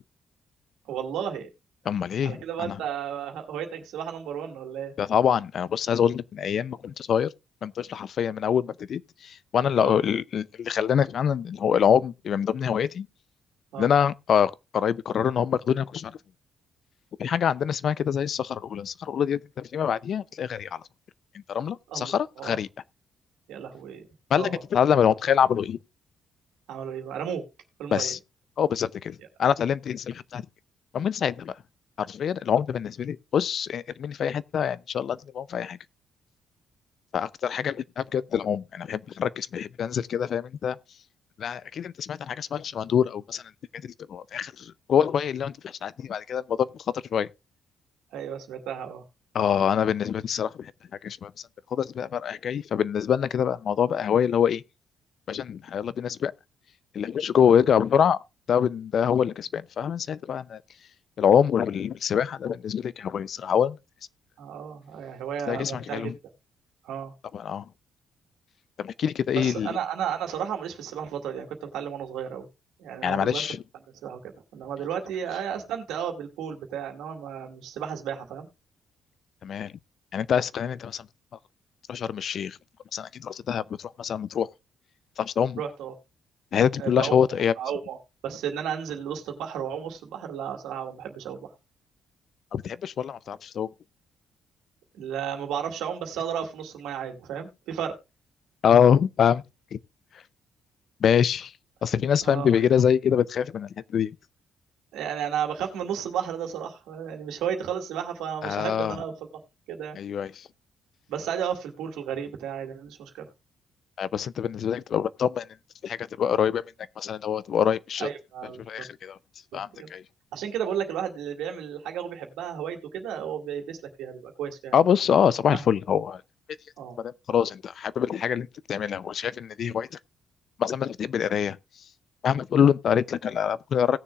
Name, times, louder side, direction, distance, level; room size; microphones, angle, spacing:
voice 1, 0.9-1.5 2.2-4.9 9.8-9.9 13.7-13.9 21.9-22.6 23.5-24.1 24.3-24.6 26.7-27.4 27.8-28.2 48.1-49.0 64.4-66.1 66.8-67.1 69.3-72.5 72.8-73.4 74.0-78.5 85.6-85.9 86.8-87.2 87.6-88.0 88.2-91.5 95.0-97.9 102.2-102.6 104.9-109.1 109.7-110.0 111.1-113.3 118.0-118.9 119.7-119.9 120.3-124.8 125.5-125.6 126.8-127.0, right 8 dB, 90° right, 2.0 m, -33 dB
voice 2, 1.9-2.8 5.0-7.3 7.6-13.1 13.8-16.1 17.2-20.8 21.3-22.7 24.3-25.8 27.9-28.2 28.6-30.5 30.9-31.5 32.0-35.8 37.1-40.8 41.4-43.4 43.8-47.3 49.3-50.7 51.0-51.3 51.7-54.6 55.3-56.3 56.9-58.2 58.5-60.6 61.2-63.8 65.5-66.1 67.3-67.7 68.8-69.7 73.0-73.6 79.4-79.7 80.1-81.1 81.9-82.6 82.9-84.5 85.2-85.6 86.5-87.5 92.5-93.7 98.6-99.4 99.7-99.8 101.0-101.5 101.8-104.1 108.4-109.0 110.0-110.5 114.0-115.5 115.8-116.6 117.0-118.1 118.7-119.2 119.5-120.0 124.7-126.2 127.0-130.0 130.6-131.6 132.2-134.0, left 8 dB, 60° left, 0.5 m, -25 dB
18.0 x 6.8 x 2.4 m
cardioid pair, 90°, 0 cm